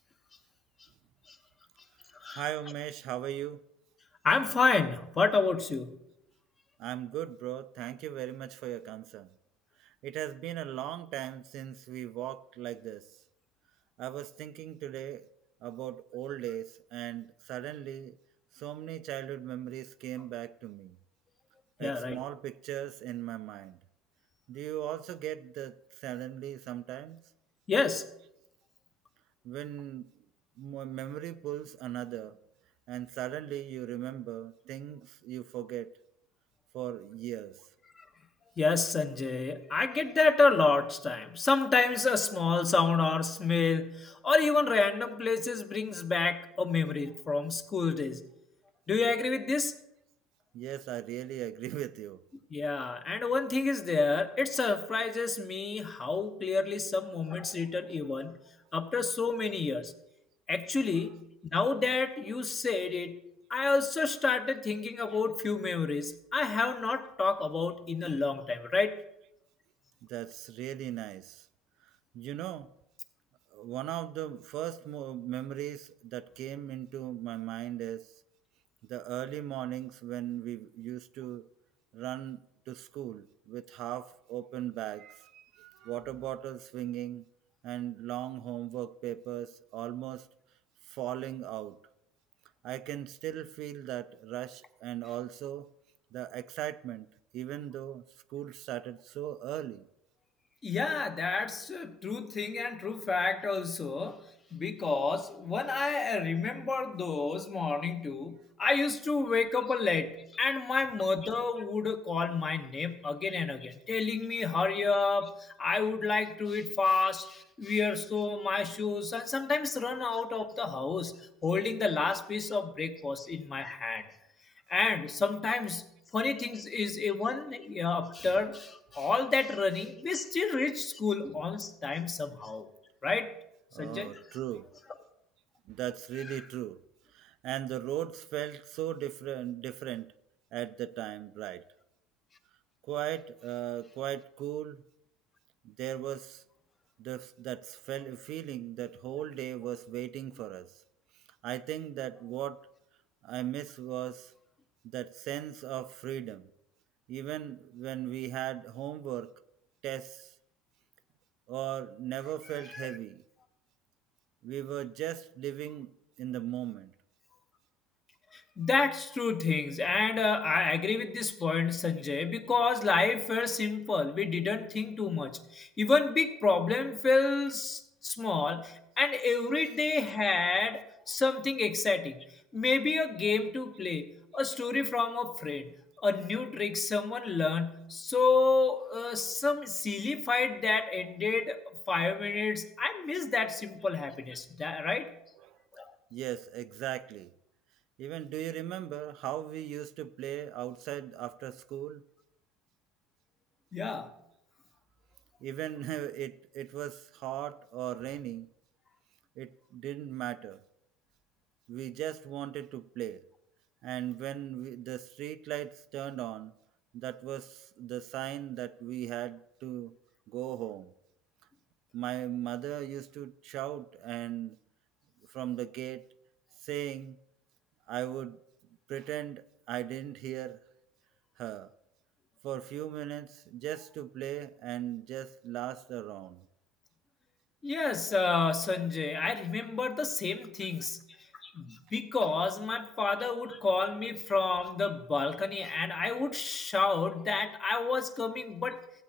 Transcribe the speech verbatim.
Hi Umesh, how are you? I'm fine. What about you? I'm good, bro. Thank you very much for your concern. It has been a long time since we walked like this. I was thinking today about old days, and suddenly so many childhood memories came back to me, like Yeah, right. small pictures in my mind. Do you also get that suddenly sometimes? Yes, When one memory pulls another, and suddenly you remember things you forget for years. yes, Sanjay. I get that a lot of times. Sometimes a small sound or smell or even random places brings back a memory from school days. Do you agree with this? Yes, I really agree with you. Yeah, and one thing is there, it surprises me how clearly some moments return even after so many years. Actually, now that you said it, I also started thinking about few memories I have not talked about in a long time, right? That's really nice. You know, one of the first mo- memories that came into my mind is the early mornings when we used to run to school with half open bags, water bottles swinging, and long homework papers almost falling out. I can still feel that rush and also the excitement, even though school started so early. Yeah, that's a true thing and true fact also. Because when I remember those morning too, I used to wake up late and my mother would call my name again and again, telling me hurry up, I would like to eat fast, wear so my shoes, and sometimes run out of the house holding the last piece of breakfast in my hand. And sometimes funny things is even after all that running, we still reach school on time somehow, right, Sanjay? Oh, true. That's really true. And the roads felt so different different at the time, right? Quite uh, quite cool. There was this that fel- feeling that whole day was waiting for us. I think that what I miss was that sense of freedom. Even when we had homework, tests, or never felt heavy, we were just living in the moment. That's true things, and uh, I agree with this point, Sanjay. Because life felt simple, we didn't think too much. Even big problem feels small, and every day had something exciting. Maybe a game to play, a story from a friend, a new trick someone learned. So uh, some silly fight that ended five minutes. I miss that simple happiness, that, right? Yes, exactly. Even do you remember how we used to play outside after school? Yeah. Even it it was hot or rainy, it didn't matter. We just wanted to play. And when we, the street lights turned on, that was the sign that we had to go home. My mother used to shout and from the gate saying I would pretend I didn't hear her for a few minutes just to play and just last around. Yes, uh, Sanjay, I remember the same things because my father would call me from the balcony and I would shout that I was coming, but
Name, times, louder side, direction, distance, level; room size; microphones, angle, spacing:
voice 1, 2.3-3.6 6.8-9.3 9.8-13.1 14.0-15.3 15.6-18.2 18.5-21.0 21.8-23.8 24.5-27.2 29.4-30.1 30.6-32.4 32.9-35.9 36.7-37.6 50.5-52.2 57.0-57.3 57.7-58.0 60.9-61.2 70.1-71.5 72.1-72.7 73.5-78.1 78.9-81.5 81.9-87.3 87.6-90.3 90.9-91.8 92.6-95.7 96.1-97.1 97.3-98.0 98.3-99.8 133.7-134.7 135.7-136.8 137.1-140.1 140.5-141.6 142.8-144.8 145.6-146.4 147.0-150.7 151.4-152.6 153.2-154.3 154.9-156.5 157.1-159.3 159.8-160.3 161.5-163.2 164.4-165.9 166.2-166.9 179.6-180.0 195.4-195.6 196.1-197.3 198.0-202.0 205.4-208.5 209.4-210.6 211.7-213.2 213.8-216.5 216.9-220.0 220.3-220.9 221.9-224.6 225.3-226.0 226.6-227.2 227.9-228.4 228.9-230.6 231.4-231.7 232.4-236.4, right 12 dB, 60° right, 0.3 m, -38 dB
voice 2, 4.2-5.9 21.8-22.2 27.7-28.1 38.6-48.2 48.9-49.7 52.5-58.4 58.7-59.9 60.5-61.2 61.5-63.1 63.5-68.9 100.6-104.2 104.5-121.1 121.4-124.0 124.7-125.8 126.1-132.7 133.0-133.3 133.8-134.1 162.7-162.9 168.3-182.2 182.5-185.7 186.0-191.6 191.9-195.1 195.7-195.9 203.7-204.1 237.6-241.0 241.4-248.8, left 4 dB, 25° left, 0.9 m, -29 dB
15.0 x 8.3 x 2.8 m
supercardioid pair, 120°, 0 cm